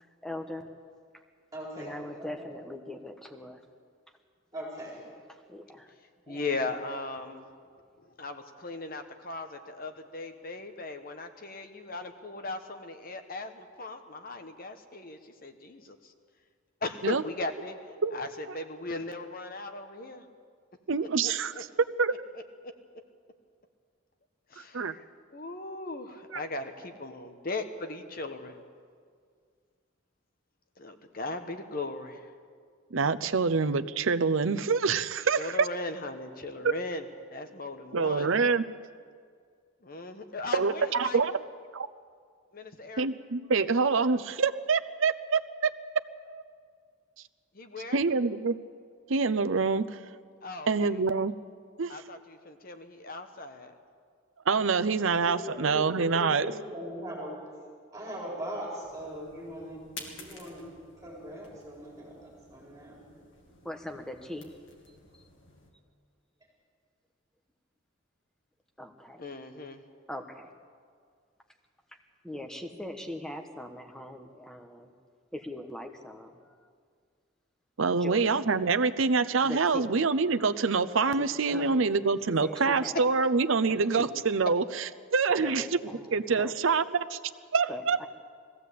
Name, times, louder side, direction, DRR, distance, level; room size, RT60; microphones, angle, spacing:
voice 1, 0.2-0.7 1.8-3.6 5.5-5.9 63.6-64.5 68.8-69.2 70.1-70.5 72.2-74.9 75.3-76.3 78.0-78.3 78.7-78.9 79.4-79.9 81.5-82.0 82.4-83.1 83.7-84.1 85.4-86.5 87.7-88.1, left 1 dB, 5° left, 4 dB, 1.2 m, -41 dB
voice 2, 1.5-2.5 4.5-5.0 6.3-6.5 55.0-57.4 57.9-60.7 61.0-63.0 86.4-86.5, equal, 15° right, -4 dB, 4.3 m, -40 dB
voice 3, 6.3-7.5 8.2-16.1 16.8-17.8 18.1-20.3 21.2-21.6 24.5-28.6 30.8-32.3 35.4-38.3 39.8-41.4 42.5-43.0 47.5-48.0 50.4-51.0 51.9-53.7 69.2-69.8, left 3 dB, 45° left, 7 dB, 1.2 m, -38 dB
voice 4, 20.9-21.5 22.0-22.1 24.7-24.9 26.3-26.4 32.9-35.7 37.9-38.7 40.5-41.3 41.7-41.9 43.0-46.0 46.3-46.4 47.9-48.6 49.1-50.0 50.7-51.3 51.8-52.0 54.5-56.5 77.8-84.6 85.1-85.7 86.1-87.2 87.5-88.0, right 4 dB, 70° right, 11 dB, 0.7 m, -26 dB
sound 1, 58.8-65.7, left 3 dB, 65° left, 2.8 m, -51 dB
20.0 x 15.5 x 8.4 m, 2.1 s
head